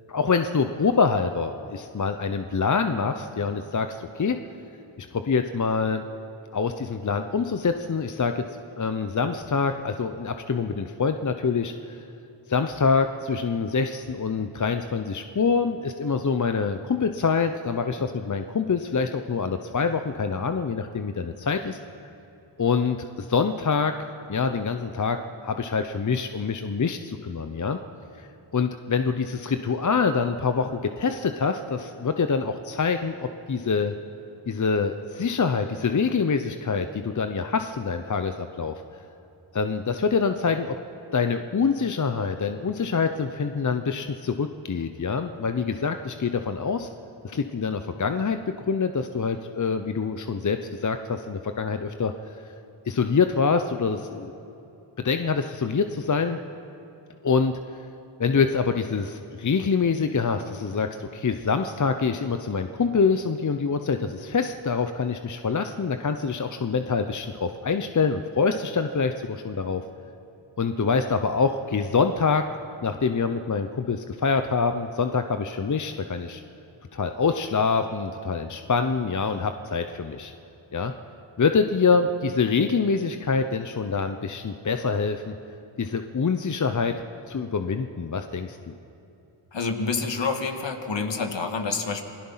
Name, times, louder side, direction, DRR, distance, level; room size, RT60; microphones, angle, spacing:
voice 1, 0.1-4.4 5.0-6.0 6.5-8.4 8.8-12.1 12.5-21.8 22.6-24.0 24.3-27.8 28.2-33.9 34.5-38.8 39.5-40.8 41.1-46.9 47.2-48.4 48.7-52.1 52.4-52.5 52.9-54.3 55.0-56.4 57.2-57.9 58.2-69.8 70.6-72.5 72.8-76.4 76.9-80.3 80.7-80.9 81.4-85.3 85.8-86.9 87.3-88.7, left 5 dB, 35° left, 8 dB, 0.8 m, -25 dB
voice 2, 89.5-92.0, left 4 dB, 60° left, 5 dB, 2.0 m, -28 dB
27.5 x 17.5 x 5.7 m, 2.9 s
cardioid pair, 60°, 50 cm